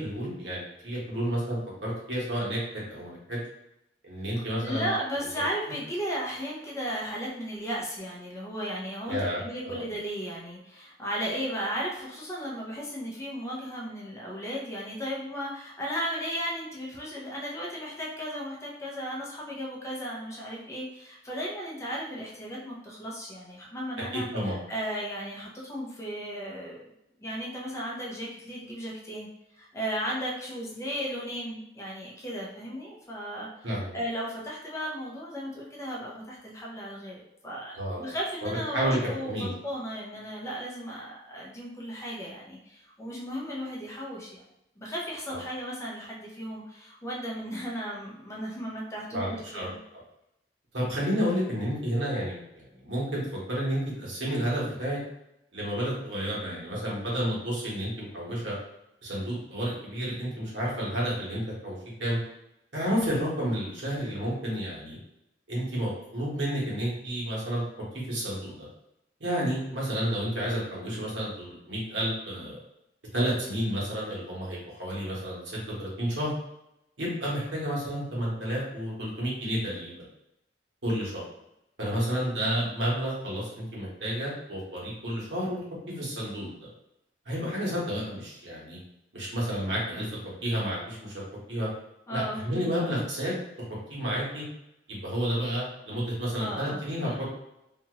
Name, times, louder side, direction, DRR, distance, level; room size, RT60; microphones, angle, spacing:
voice 1, 0.0-2.6 2.9-3.4 4.0-4.9 9.1-9.8 24.1-24.5 33.6-33.9 37.7-38.1 38.4-39.0 39.2-39.5 49.1-49.7 50.7-53.2 53.5-55.0 55.5-58.5 59.0-62.2 62.7-65.0 65.5-67.6 68.0-68.7 69.2-72.6 73.1-76.3 77.0-80.0 80.8-81.2 81.8-85.6 85.9-86.7 87.2-88.8 89.1-90.1 90.4-91.1 91.5-91.7 92.1-93.4 93.9-94.4 94.9-97.3, equal, 80° right, -5 dB, 1.2 m, -31 dB
voice 2, 4.6-26.9 27.2-29.3 29.6-44.4 44.8-49.8 92.1-92.9 96.4-97.2, equal, 15° left, -3 dB, 0.6 m, -35 dB
2.8 x 2.4 x 2.9 m, 0.85 s
head